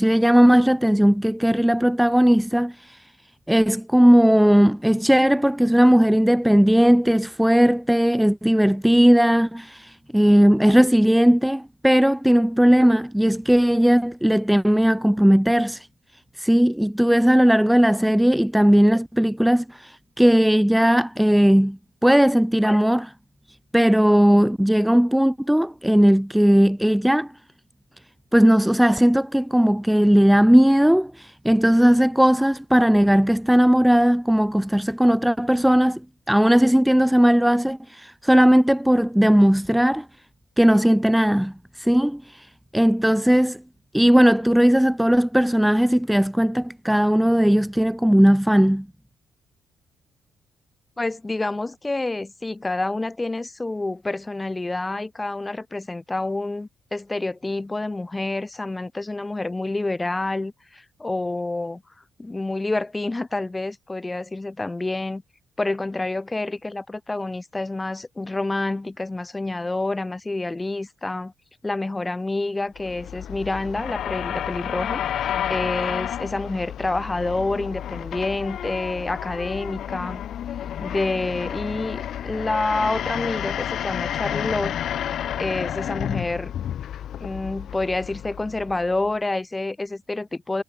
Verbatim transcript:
sí le llama más la atención que Kerry, la protagonista, es como, es chévere porque es una mujer independiente, es fuerte, es divertida, eh, es resiliente, pero tiene un problema y es que ella le teme a comprometerse, ¿sí? Y tú ves a lo largo de la serie y también en las películas que ella eh, puede sentir amor, pero llega un punto en el que ella pues no, o sea, siento que como que le da miedo, entonces hace cosas para negar que está enamorada, como acostarse con otras personas, aún así sintiéndose mal lo hace, solamente por demostrar que no siente nada, ¿sí? Entonces, y bueno, tú revisas a todos los personajes y te das cuenta que cada uno de ellos tiene como un afán. Pues digamos que sí, cada una tiene su personalidad y cada una representa un estereotipo de mujer. Samantha es una mujer muy liberal o muy libertina, tal vez podría decirse también. Por el contrario, Kerry, que es la protagonista, es más romántica, es más soñadora, más idealista. La mejor amiga, que es, es Miranda, la, pe- la pelirroja, es esa mujer trabajadora, independiente, académica de, y la otra amiga que se llama Charlotte es esa mujer, mm, podría decirse conservadora, ese, ese estereotipo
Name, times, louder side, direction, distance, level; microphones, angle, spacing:
voice 1, 0.0-3.1 3.5-15.9 16.4-23.1 23.7-27.3 28.3-36.0 36.3-40.1 40.6-43.6 43.9-48.9, equal, 5° right, 1.0 m, -18 dB
voice 2, 51.0-61.8 62.2-65.2 65.6-71.3 71.6-80.2 80.8-84.8 85.1-86.5 87.2-90.6, left 2 dB, 15° left, 2.9 m, -28 dB
sound 1, 72.8-89.1, left 10 dB, 70° left, 7.3 m, -31 dB
cardioid pair, 90°, 0 cm